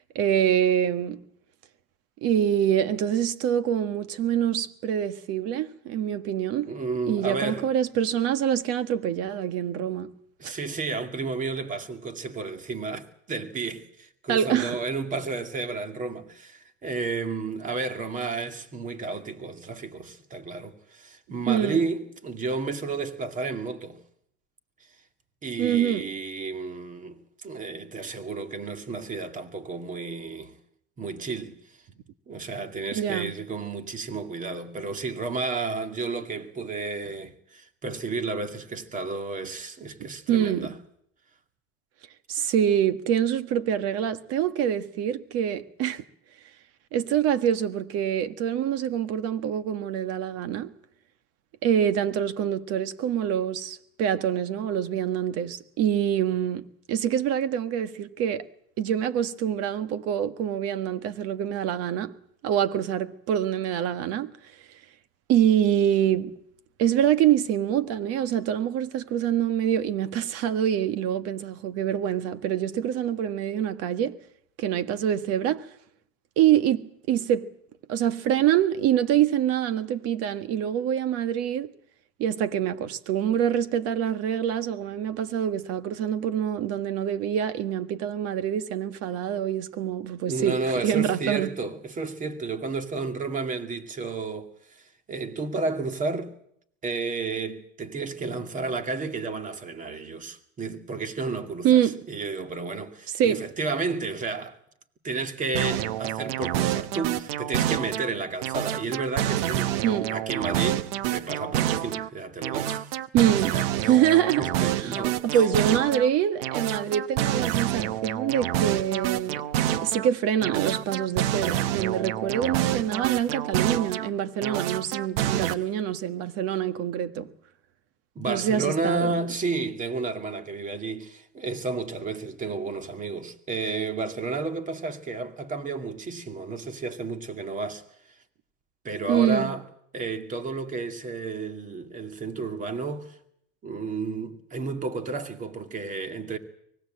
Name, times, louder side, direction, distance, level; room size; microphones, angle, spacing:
voice 1, 0.1-1.2 2.2-6.7 7.1-10.1 10.4-10.5 14.3-14.8 21.5-21.8 25.6-26.1 32.9-33.3 40.3-40.7 42.3-46.0 46.9-50.7 51.6-56.6 56.9-58.5 58.8-62.1 62.4-64.3 65.3-66.3 66.8-74.2 74.6-75.7 76.4-77.5 77.9-81.7 82.2-90.6 90.8-91.5 101.6-102.0 103.2-103.5 109.8-110.1 113.1-114.4 114.8-115.0 115.2-119.4 119.8-127.3 128.3-129.2 139.1-139.5, right 10 dB, 55° right, 1.6 m, -25 dB
voice 2, 6.7-7.7 10.4-24.0 25.4-30.6 31.0-31.8 32.3-40.7 90.2-96.3 96.8-104.6 105.0-109.8 110.1-112.9 113.5-114.0 114.4-115.5 125.4-125.6 128.2-137.8 138.1-138.2 138.8-139.6 139.9-143.2 143.6-146.4, right 4 dB, 25° right, 2.3 m, -32 dB
sound 1, 105.5-108.1 108.4-112.1 112.4-116.1 116.4-120.1 120.4-124.1 124.4-125.5, right 12 dB, 75° right, 1.0 m, -28 dB
24.0 x 20.0 x 7.7 m
supercardioid pair, 120°, 30 cm